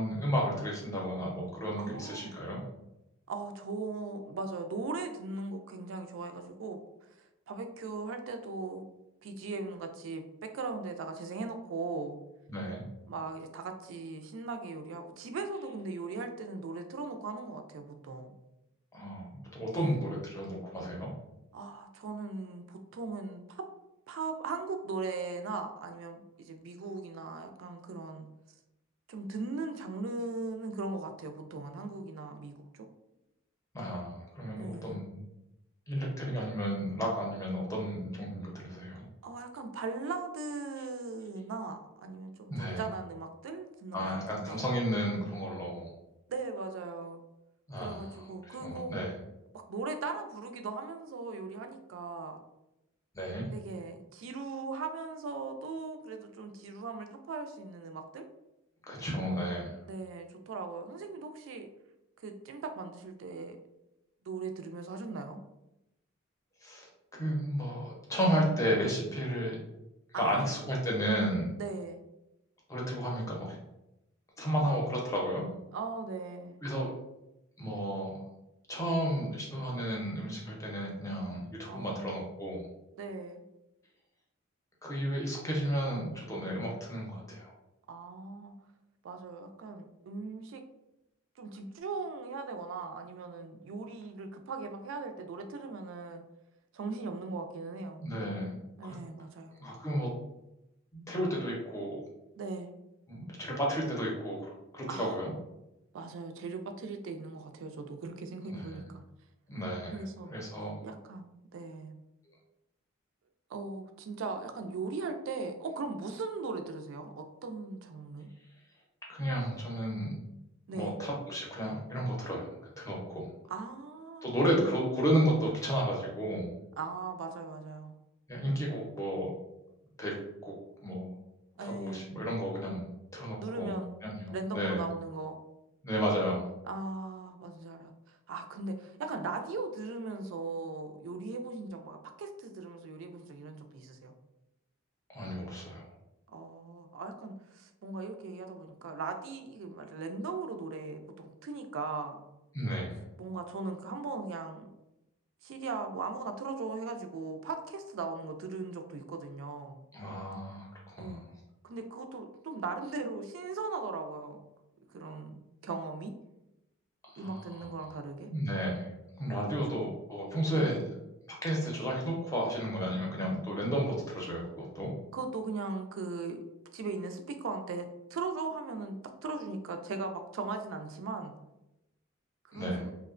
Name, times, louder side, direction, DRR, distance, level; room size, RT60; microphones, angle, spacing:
voice 1, 0.0-2.6 12.5-12.8 18.9-21.1 33.7-35.2 35.9-39.0 42.5-42.8 43.9-45.9 47.7-48.3 48.6-49.1 53.1-53.5 58.9-59.7 66.6-69.6 70.1-71.5 72.7-73.6 74.4-75.5 76.6-76.9 77.6-78.2 78.7-82.7 84.8-87.5 98.0-98.9 99.5-100.1 100.9-102.0 103.1-105.3 108.5-108.8 109.5-110.0 110.3-110.8 119.1-120.2 120.7-122.5 122.8-123.3 124.2-126.5 128.3-129.3 130.0-130.1 130.4-130.5 130.8-131.1 131.6-132.8 133.1-133.7 134.0-134.8 135.8-136.4 145.1-145.9 152.5-153.0 159.9-161.2 167.1-167.4 168.3-168.9 169.2-170.8 171.4-174.9 182.5-182.8, equal, 15° left, -3 dB, 0.6 m, -33 dB
voice 2, 1.8-2.4 3.3-8.8 9.2-12.2 13.1-18.4 19.8-20.0 21.5-23.7 24.1-28.3 29.1-32.9 34.6-35.0 39.2-44.1 44.4-44.6 46.3-47.2 47.8-49.0 49.5-52.4 53.5-58.3 59.9-61.7 62.2-63.6 64.3-65.4 70.1-70.5 71.6-72.0 75.7-76.6 81.7-82.0 83.0-83.4 87.9-88.5 89.0-90.6 91.4-96.2 96.7-98.0 98.8-99.6 102.4-102.7 104.9-105.1 105.9-109.0 109.9-110.3 110.8-112.0 113.5-118.3 120.7-121.0 123.5-124.8 126.8-127.9 131.6-132.1 133.4-133.9 134.3-135.4 136.7-144.1 146.3-152.3 153.2-154.7 155.4-159.9 161.0-161.3 161.6-164.4 164.9-166.1 167.2-168.3 169.3-169.9 170.5-170.8 175.1-176.4 176.7-181.3 182.4-182.9, right 3 dB, 70° right, 6 dB, 0.3 m, -39 dB
2.8 x 2.0 x 2.4 m, 0.89 s
head